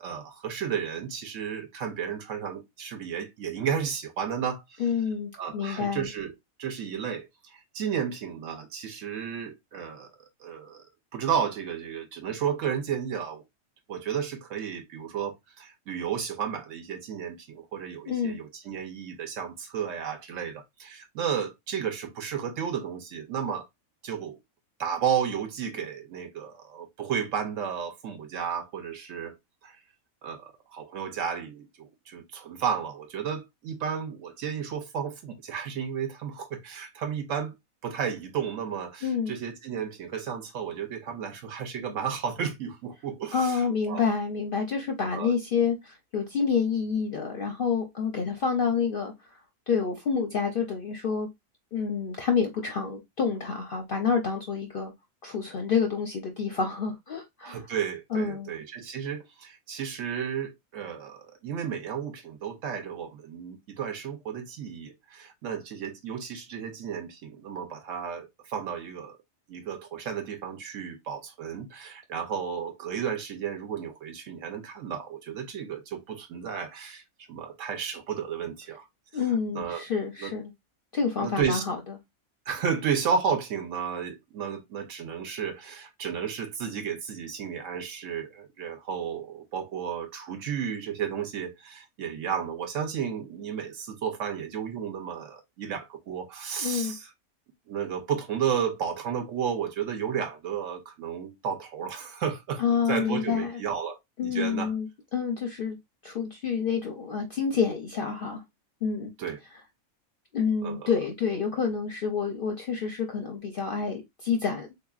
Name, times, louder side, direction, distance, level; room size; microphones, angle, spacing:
voice 1, 0.0-4.9 5.3-6.3 6.6-10.9 11.1-13.4 13.9-23.7 24.0-24.4 24.8-29.4 29.6-29.8 30.2-37.6 37.8-44.0 45.1-45.4 57.4-69.2 69.5-77.0 77.3-78.9 79.1-79.2 79.5-79.8 80.2-80.3 81.2-81.6 82.5-97.1 97.7-104.7 109.2-109.4 110.6-110.9, right 7 dB, 65° right, 1.0 m, -33 dB
voice 2, 4.8-6.1 18.1-18.4 39.0-39.3 43.3-49.1 49.7-51.3 51.7-54.9 55.2-57.7 58.1-58.5 79.1-80.5 80.9-81.8 96.6-96.9 102.6-103.6 104.2-105.8 106.0-108.4 108.8-109.1 110.3-114.8, left 6 dB, 55° left, 0.6 m, -28 dB
3.8 x 2.9 x 2.3 m
omnidirectional pair, 1.5 m